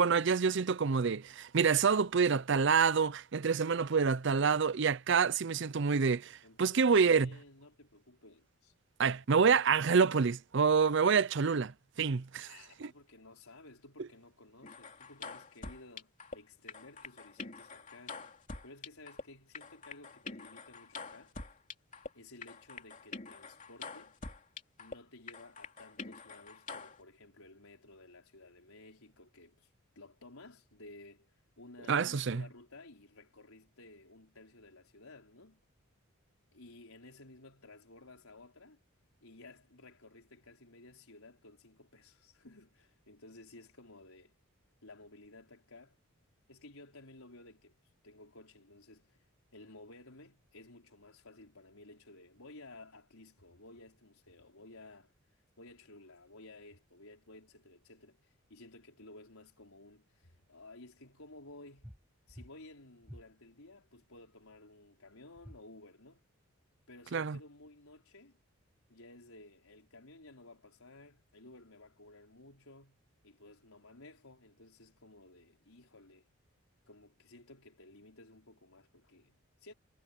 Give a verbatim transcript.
Bueno, allá yo siento como de, mira, el sábado puedo ir a tal lado, entre semana puedo ir a tal lado, y acá sí me siento muy de, pues, ¿qué voy a ir? Eh, no te preocupes. Ay, me voy a Angelópolis, o me voy a Cholula, fin. Tú porque no sabes, tú porque no conoces, tú porque no has querido extender tus horizontes acá. Pero es que, ¿sabes qué? Siento que algo que te limita mucho acá es el hecho de que el transporte no te lleva a tantos lados como por ejemplo el metro de la Ciudad de México, que pues, lo tomas de Ah, una eso sí. sola ruta y recorriste un tercio de la ciudad, ¿no? Y en ese mismo transbordas a otra y ya recorriste casi media ciudad con cinco pesos. Entonces sí es como de la movilidad acá. Es que yo también lo veo de que pues, tengo coche, entonces el moverme es mucho más fácil para mí el hecho de voy a Atlisco, voy a este museo, voy a voy a Cholula, voy a esto, voy a, voy a etcétera, etcétera. Y siento que tú lo ves más como un ay, es que cómo voy. Si voy en durante el día, pues puedo tomar un camión o Uber, ¿no? Pero si me Claro. quedo muy noche, ya es de, el camión ya no va a pasar, el Uber me va a cobrar mucho y pues no manejo, entonces es como de, híjole, como que siento que te limitas un poco más porque siento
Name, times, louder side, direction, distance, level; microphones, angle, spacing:
voice 1, 0.0-7.3 9.0-12.5 12.8-12.9 31.9-32.4 67.1-67.4, right 5 dB, 55° right, 0.5 m, -27 dB
voice 2, 6.4-8.7 12.3-18.3 18.6-21.4 22.1-24.2 24.8-29.7 29.9-35.6 36.5-38.8 39.2-44.3 44.8-46.0 46.5-47.7 48.0-49.2 49.5-55.1 55.6-58.2 58.5-61.9 62.3-66.2 66.9-68.4 68.9-76.3 76.9-79.7, left 2 dB, 85° left, 5.0 m, -55 dB
sound 1, 14.6-16.4 16.7-19.2 19.5-22.1 22.4-25.0 25.3-27.0, left 4 dB, 35° left, 2.8 m, -46 dB
sound 2, 61.8-62.0 62.3-62.6 63.0-63.3 65.4-65.6, equal, 10° right, 5.6 m, -50 dB
head